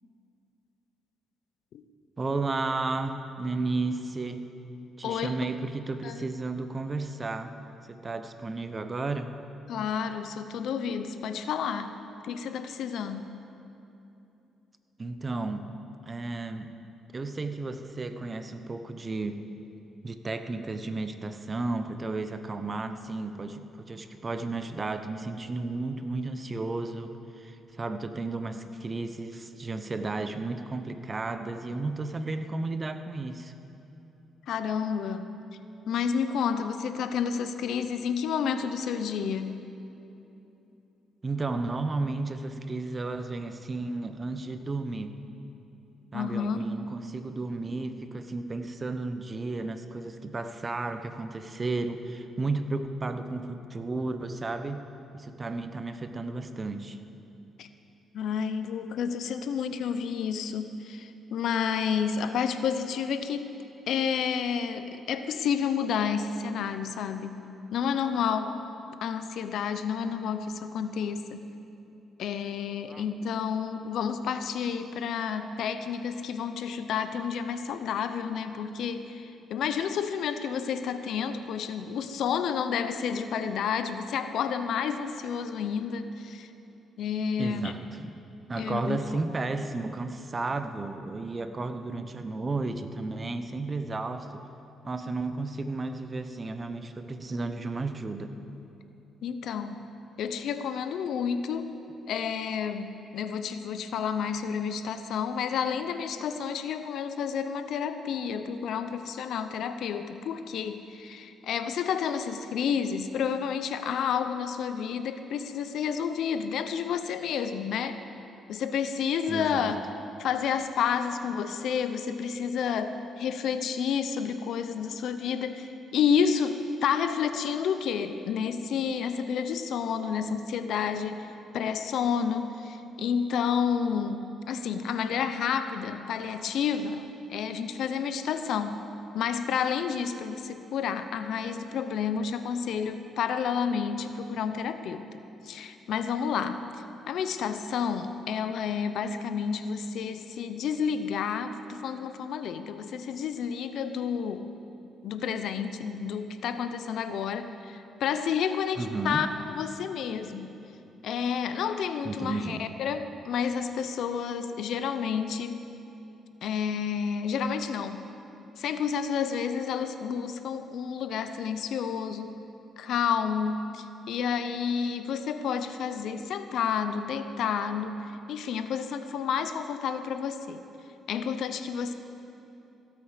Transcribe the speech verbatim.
Olá, Lenice. Te Oi, chamei porque estou precisando conversar. Você está disponível agora? claro, sou todo ouvidos. Pode falar. O que que você tá precisando? Então, é, eu sei que você conhece um pouco de, de técnicas de meditação para talvez acalmar, sim, pode, pode, acho que pode me ajudar. Estou me sentindo muito, muito ansioso, sabe? Estou tendo umas crises de ansiedade muito complicadas e eu não estou sabendo como lidar com isso. Caramba. Mas me conta, você tá tendo essas crises em que momento do seu dia? Então, normalmente essas crises elas vêm assim antes de dormir, sabe? Eu, Aham. eu não consigo dormir, fico assim pensando no dia, nas coisas que passaram, que aconteceram, muito preocupado com o futuro, sabe? Isso tá me, tá me afetando bastante. Ai, Lucas, eu sinto muito em ouvir isso. Mas a parte positiva é que é, é possível mudar esse cenário, sabe? Não é normal a ansiedade, não é normal que isso aconteça. É, então, vamos partir aí para técnicas que vão te ajudar a ter um dia mais saudável, né? Porque eu imagino o sofrimento que você está tendo, poxa, o sono não deve ser de qualidade, você acorda mais ansioso ainda. É, Exato. Acordo eu, assim péssimo, cansado, e acordo durante a noite também, sempre exausto. Nossa, eu não consigo mais viver assim, eu realmente estou precisando de uma ajuda. então, eu te recomendo muito. é, eu vou te, vou te falar mais sobre a meditação, mas além da meditação, eu te recomendo fazer uma terapia, procurar um profissional, um terapeuta. Por quê? É, você está tendo essas crises, provavelmente há algo na sua vida que precisa ser resolvido, dentro de você mesmo, né? Você precisa Exato. fazer as pazes com você, você precisa refletir sobre coisas da sua vida. E isso está refletindo o quê? Nesse, nessa perda de sono, nessa ansiedade pré-sono. Então, assim, a maneira rápida, paliativa, é a gente fazer meditação. Mas para além disso, para você curar a raiz do problema, eu te aconselho paralelamente procurar um terapeuta. Mas vamos lá. A meditação, ela é basicamente você se desligar, tô falando de uma forma leiga, você se desliga do, do presente, do que está acontecendo agora, para se reconectar Uhum. com você mesmo. É, não tem muito uma Entendi. regra, mas as pessoas geralmente, é, geralmente não. cem por cento das vezes elas buscam um lugar silencioso, calmo, e aí você pode fazer sentado, deitado, enfim, a posição que for mais confortável para você. É importante que você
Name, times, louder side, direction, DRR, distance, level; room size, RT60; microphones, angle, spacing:
voice 1, 2.2-4.5 5.0-7.6 7.9-9.3 15.0-15.7 16.0-16.7 17.1-19.4 20.0-33.5 41.2-45.2 46.1-54.8 55.1-57.0 72.9-73.0 87.4-88.2 88.5-94.5 94.8-98.4 119.3-119.8 158.8-159.2 162.0-162.6, right 3 dB, 30° right, 9 dB, 0.7 m, -33 dB
voice 2, 5.0-5.4 6.0-6.3 9.7-11.9 12.2-13.3 34.5-35.3 35.9-39.6 46.1-46.6 57.6-57.7 58.1-63.5 63.9-67.4 67.7-68.6 69.0-71.5 72.2-86.5 87.0-87.7 88.6-89.0 99.2-99.9 100.2-101.8 102.1-118.0 118.5-119.8 120.2-138.8 139.1-146.6 147.1-154.5 155.0-160.6 161.0-165.7 166.4-168.1 168.6-172.3 172.8-180.6 181.1-181.9, left 7 dB, 75° left, 10 dB, 0.6 m, -30 dB
16.0 x 8.4 x 5.0 m, 2.9 s
cardioid pair, 90°, 0 cm